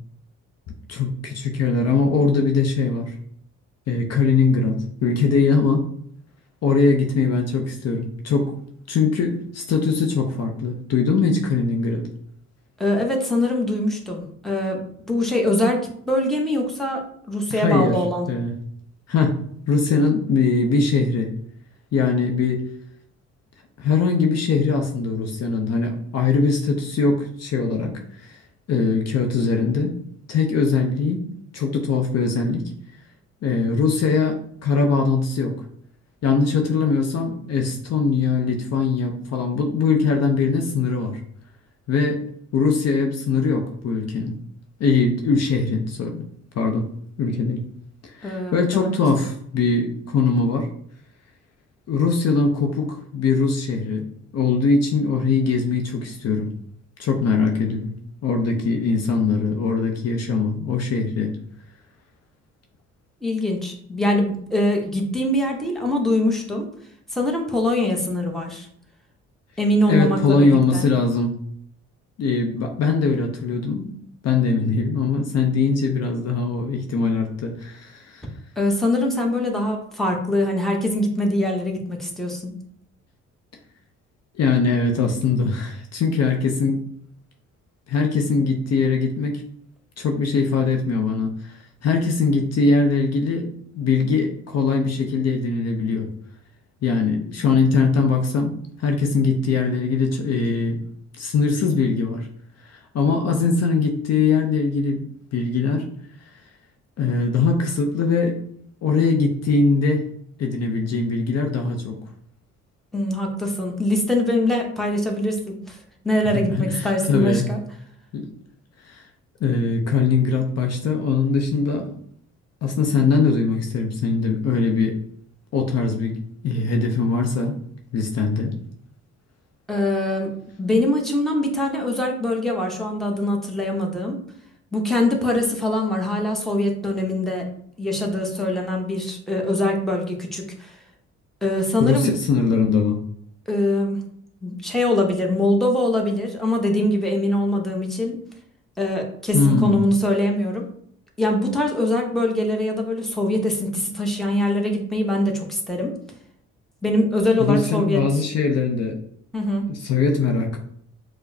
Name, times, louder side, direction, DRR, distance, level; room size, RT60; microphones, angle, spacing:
voice 1, 0.9-3.2 3.9-5.8 6.6-8.5 8.9-12.1 17.5-18.5 19.1-19.4 19.7-21.3 21.9-22.6 23.8-28.4 28.7-29.9 30.3-31.2 31.5-32.7 33.4-35.5 36.2-41.2 41.9-42.2 42.5-44.3 44.8-46.3 46.6-46.8 47.2-47.6 48.0-50.7 51.9-54.1 54.3-56.5 57.0-57.9 58.2-61.3 69.9-71.4 72.2-73.9 74.2-78.3 84.4-86.8 87.9-89.4 90.0-93.5 93.7-96.1 96.8-100.8 101.2-102.3 102.6-105.9 107.0-108.3 108.8-110.0 110.4-111.9 116.2-117.5 118.1-118.2 118.8-119.0 119.4-121.9 122.6-125.0 125.5-126.2 126.4-127.6 127.9-128.5 141.8-143.0 149.3-149.8 157.4-158.9 159.7-160.6, left 4 dB, 50° left, 3 dB, 0.6 m, -21 dB
voice 2, 12.8-18.3 48.2-48.9 63.2-66.7 67.1-68.7 69.6-70.9 78.6-82.5 112.9-115.8 116.0-117.6 129.7-130.3 130.6-134.2 134.7-137.5 137.8-140.7 141.4-142.1 143.5-144.0 144.4-148.2 148.8-150.7 151.2-155.9 156.8-158.0 159.3-159.7, left 1 dB, ahead, 0 dB, 0.8 m, -23 dB
4.5 x 2.1 x 2.7 m, 0.66 s
supercardioid pair, 65°, 33 cm